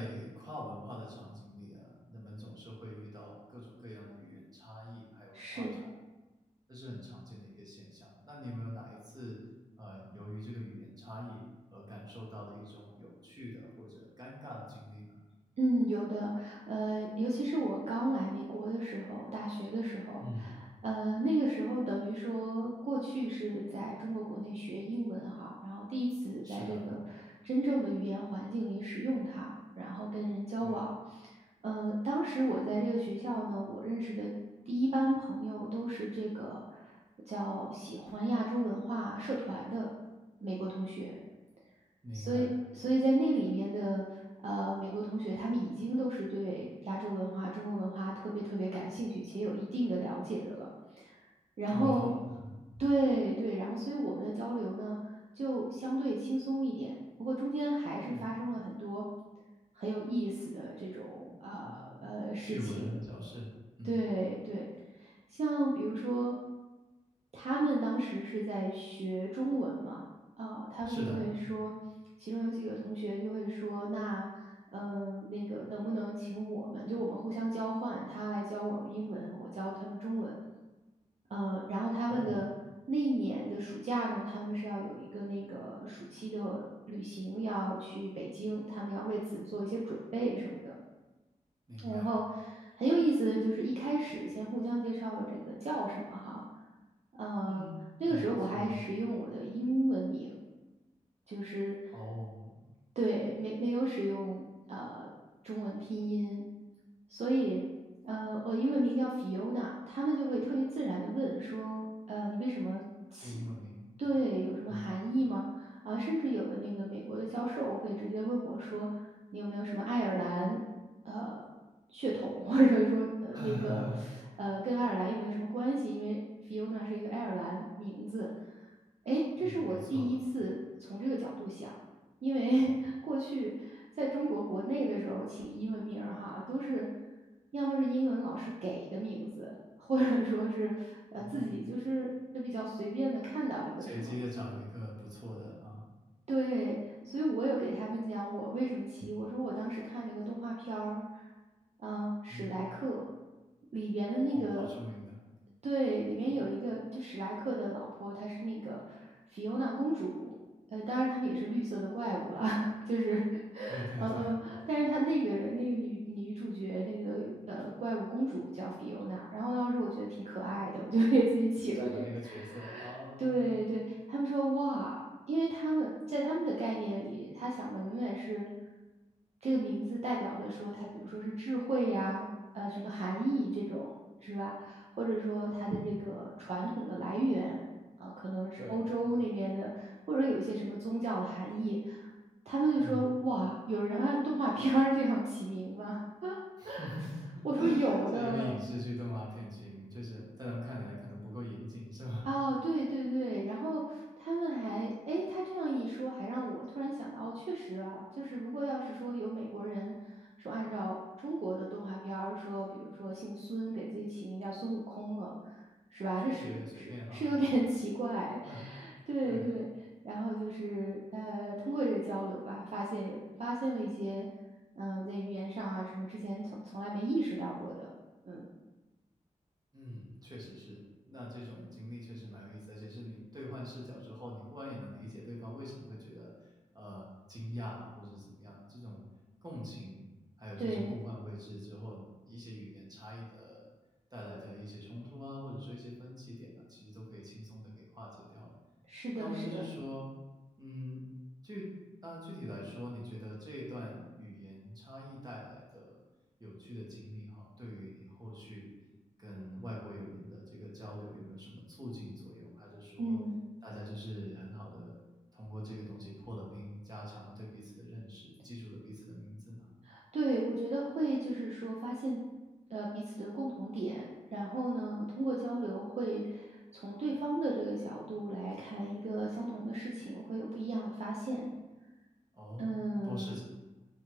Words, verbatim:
在跨文化的场景里啊，人们总是会遇到各种各样的语言差异，还有跨是。种，这是很常见的一个现象。那你有没有哪一次，呃，由于这个语言差异而感受到的一种有趣的或者尴尬的经历呢？嗯，有的。呃，尤其是我刚来美国的时候，大学的时候，嗯，呃，那个时候等于说过去是在中国国内学英文哈，然后第一次在这个是的，真正的语言环境里使用它，然后跟人交往。对，呃，当时我在这个学校呢，我认识的第一班朋友都是这个叫喜欢亚洲文化社团的美国同学。所以明白，所以在那里面的，呃，美国同学，他们已经都是对亚洲文化、中国文化特别特别感兴趣，且有一定的了解的了。然后这么好，嗯，对对，然后所以我们的交流呢，就相对轻松一点。不过中间还是发嗯，生了很多很有意思的这种，呃，呃，事趣闻情。小事，嗯，对对，像比如说，他们当时是在学中文嘛，啊，他们就会是的，说，其中有几个同学就会说，那，呃，那个能不能请我们就我们互相交换，他来教我们英文，我教他们中文。呃，然后他们的哦，那一年的暑假呢，他们是要有一个那个暑期的旅行，要去北京，他们要为此做一些准备什么的。然后明白，很有意思的就是一开始先互相介绍这个叫什么哈，呃，嗯，那个时很不候我还使错，用我的英文名，就是哦，对，没没有使用呃中文拼音，所以呃我的英文名叫 Fiona，他们就会特别自然的问说，呃你为什么用起英文名，对，有什么嗯，含义吗？啊，甚至有的那个美国的教授会直接问我说，你有没有什么爱尔兰呃血统，或者说呃那个呃跟爱尔兰有没有什么关系？因为 Fiona 是一个爱尔兰名字。诶，这是嗯，我第一没错，次从这个角度想，因为过去在中国国内的时候起英文名儿哈，都是要么是英文老师给的名字，或者说是，呃，自己哦，就是就比较随便的看到一个什么。随机的找了一个不错的啊，对，所以我有给他们讲我为什么起，我说我当时看那个动画片儿，呃，史莱嗯，克里边的那哦，好个出名的，对，里面有一个就史莱克的老婆，她是那个菲欧娜公主，呃，当然她们也是绿色的怪物啦，就是对对对，呃呃，但是她那个那个女女主角，那个呃怪物公主叫菲欧娜，然后当时我觉得挺可爱的，我就给自己起了这个。喜欢这个角色，对对，哦，他们说哇，因为他们在他们的概念里，他想的永远是这个名字代表的说他比如说是智慧呀，呃，什么含义这种，是吧？或者说它的这个传统的来源，啊，可能是欧对，洲那边的，或者有一些什么宗教的含义。他们就说：嗯，“哇，有人按动画片儿这样起名吗？”我说：“有这个跟的。”影视剧、动画片起名确实在他们看来可能不够严谨，是吗？哦，对对对，然后他们还诶，他这样一说，还让我突然想到，哦，确实啊，就是如果要是说有美国人说按照中国的动画片儿说，比如说姓孙，给自己起名叫孙悟空了，是吧？这是确实有点随是便啊，是有点奇怪，对对，对。然后就是呃，通过这个交流吧，发现有发现了一些，嗯，在语言上啊什么之前从从来没意识到过的，嗯。嗯，确实是。那这种经历确实蛮有意思，而且是你兑换视角之后，你忽然也能理解对方为什么会觉得，呃，惊讶或者怎么样，这种共情，还有就是对。互换位置之后，一些语言差异的带来的一些冲突啊，或者说一些分歧点呢，其实都可以轻松的给化解掉了。是的那么就是是的。说，嗯，具那具体来说，你觉得这一段语言差异带来的有趣的经历哈，对于你后续跟外国友人的这个交流有没有什么促进作用？还是说嗯。大家就是很好的通过这个东西破了冰，加强了对彼此的认识，记住了彼此的名字呢？对，我觉得会就是说发现，呃，彼此的共同点，然后呢，通过交流会从对方的这个角度来看一个相同的事情，会有不一样的发现。哦，多视嗯，角，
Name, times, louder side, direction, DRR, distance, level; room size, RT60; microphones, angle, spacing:
voice 1, 0.0-5.9 6.7-9.4 9.8-11.4 11.7-15.2 20.2-20.6 26.4-27.0 30.6-30.8 42.0-42.5 51.7-52.8 58.0-58.3 60.8-64.0 70.8-71.3 82.1-82.4 91.7-92.1 97.5-97.7 98.0-98.2 98.5-98.8 101.9-102.6 113.2-114.0 114.7-114.9 123.3-124.0 129.4-130.1 141.2-141.6 143.8-145.9 152.3-152.6 154.3-155.2 156.3-156.4 163.7-164.6 171.7-173.6 188.5-189.2 192.8-193.0 196.6-202.3 216.2-217.4 218.4-218.6 219.2-219.4 229.7-239.0 239.4-240.0 240.4-243.7 244.1-248.5 249.1-250.0 250.6-251.0 251.4-251.7 252.0-256.0 256.4-258.7 259.2-263.2 263.6-264.9 265.3-269.7 282.3-282.8 283.0-283.4, left 1 dB, 30° right, -5 dB, 1.0 m, -44 dB
voice 2, 5.3-5.8 15.6-31.4 31.6-34.3 34.7-37.0 37.3-39.9 40.4-41.2 42.1-42.5 42.7-51.3 51.6-52.1 52.8-56.9 57.2-59.0 59.7-62.8 63.8-64.6 64.9-66.3 67.3-70.0 70.4-71.7 72.2-80.3 81.3-82.5 82.9-90.7 91.8-96.4 97.2-97.6 98.0-100.4 101.3-101.9 103.0-104.4 104.7-105.1 105.4-106.4 107.1-107.6 108.0-112.8 113.1-113.4 114.0-120.6 121.0-121.4 121.9-128.7 129.1-131.7 132.2-136.9 137.5-139.5 139.8-142.1 142.3-144.1 146.3-151.3 151.8-153.0 153.7-154.7 155.6-160.3 160.7-172.9 173.2-175.0 175.3-178.5 179.4-183.9 184.2-187.6 188.0-192.1 192.5-196.4 196.6-196.9 197.4-198.5 202.2-211.0 211.2-216.8 217.1-219.7 220.0-224.3 224.8-227.9 228.3-228.4 240.6-240.9 248.9-249.6 263.0-263.4 269.8-272.2 272.7-281.5 282.6-283.4, right 1 dB, 55° right, -4 dB, 0.4 m, -34 dB
2.7 x 2.4 x 3.0 m, 1.1 s
wide cardioid pair, 70°, 14 cm